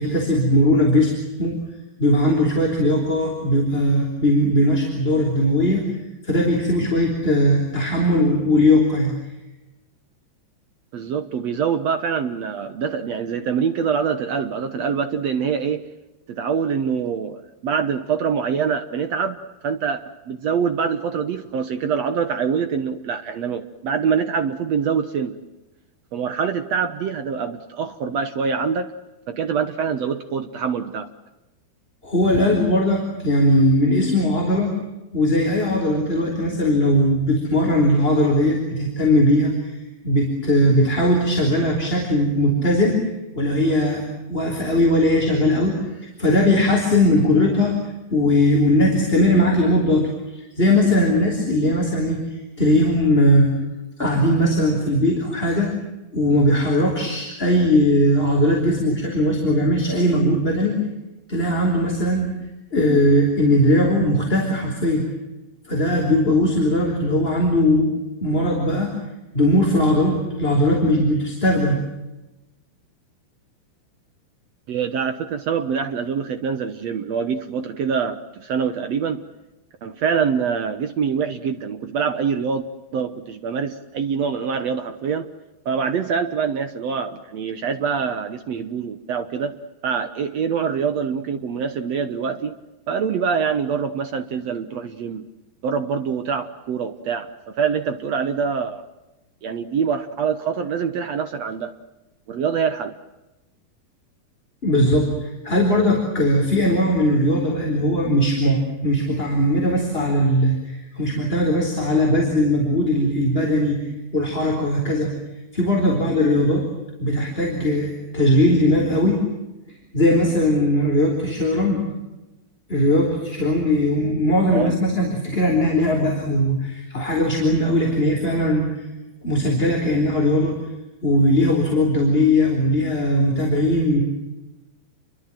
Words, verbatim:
يكتسب مرونة في جسمه، بيبقى عنده شوية لياقة، بيبقى بينشط الدورة الدموية، فده بيكسبه شوية تحمل ولياقة يعني. بالظبط، وبيزود بقى فعلا ده يعني زي تمرين كده لعضلة القلب. عضلة القلب بقى تبدأ إن هي إيه تتعود إنه بعد فترة معينة بنتعب، فأنت بتزود بعد الفترة دي، فخلاص هي كده العضلة اتعودت إنه لا إحنا بعد ما نتعب المفروض بنزود سن. فمرحلة التعب دي هتبقى بتتأخر بقى شوية عندك، فكده تبقى أنت فعلا زودت قوة التحمل بتاعتك. هو القلب برضك يعني من اسمه عضلة، وزي أي عضلة أنت دلوقتي مثلا لو بتتمرن العضلة دي بتهتم بيها، بت بتحاول تشغلها بشكل متزن، ولا هي واقفة قوي ولا هي شغالة قوي، فده بيحسن من قدرتها وإنها تستمر معاك لمدة أطول. زي مثلا الناس اللي هي مثلا تلاقيهم قاعدين مثلا في البيت أو حاجة وما بيحركش أي عضلات جسمه بشكل مباشر، ما بيعملش أي مجهود بدني، تلاقي عنده مثلا إن دراعه مختفي حرفيا، فده بيبقى وصل لدرجة اللي هو عنده مرض بقى ضمور في العضلات، العضلات مش بتستخدم. ده على فكرة سبب من أحد الأسباب اللي خلتني أنزل الجيم، اللي هو جيت في فترة كده في ثانوي تقريبا كان فعلا جسمي وحش جدا، ما كنتش بلعب أي رياضة، ما كنتش بمارس أي نوع من أنواع الرياضة حرفيا. فبعدين سألت بقى الناس اللي هو يعني مش عايز بقى جسمي يبوظ وبتاع وكده، فإيه إيه نوع الرياضة اللي ممكن يكون مناسب ليا دلوقتي؟ فقالوا لي بقى يعني جرب مثلا تنزل تروح الجيم، جرب برضه تلعب كورة وبتاع. ففعلا اللي أنت بتقول عليه ده يعني دي مرحلة خطر لازم تلحق نفسك عندها، والرياضة هي الحل. بالظبط. هل برضك في انواع من الرياضه بقى اللي هو مش مش متعمده بس على او مش معتمده بس على بذل المجهود البدني والحركه وهكذا، في برضك بعض الرياضات بتحتاج تشغيل دماغ قوي، زي مثلا رياضه الشطرنج. رياضه الشطرنج معظم الناس مثلا تفتكرها انها لعبه او او حاجه مش مهمه قوي، لكن هي فعلا مسجله كانها رياضه، وليها بطولات دوليه وليها متابعين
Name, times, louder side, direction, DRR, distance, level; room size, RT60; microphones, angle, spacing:
voice 1, 0.0-1.6 2.0-5.9 6.2-9.1 32.0-34.7 35.1-39.8 40.0-43.0 43.3-47.8 48.1-52.2 52.6-53.5 54.0-55.7 56.1-60.8 61.3-62.3 62.7-65.0 65.7-67.9 68.2-68.9 69.3-71.8 104.6-115.1 115.5-116.6 117.0-119.2 119.9-121.8 122.7-128.7 129.2-130.6 131.0-134.0, left 1 dB, 15° left, 1 dB, 4.2 m, -19 dB
voice 2, 10.9-15.8 16.3-19.4 19.6-25.4 26.1-28.9 29.3-31.1 74.7-79.2 79.8-82.6 82.9-85.3 85.6-89.6 89.8-92.5 92.9-95.3 95.6-98.8 99.4-101.7 102.3-102.9 124.5-124.7, right 6 dB, 75° right, 9 dB, 1.5 m, -25 dB
29.5 x 24.0 x 7.6 m, 1.0 s
omnidirectional pair, 4.8 m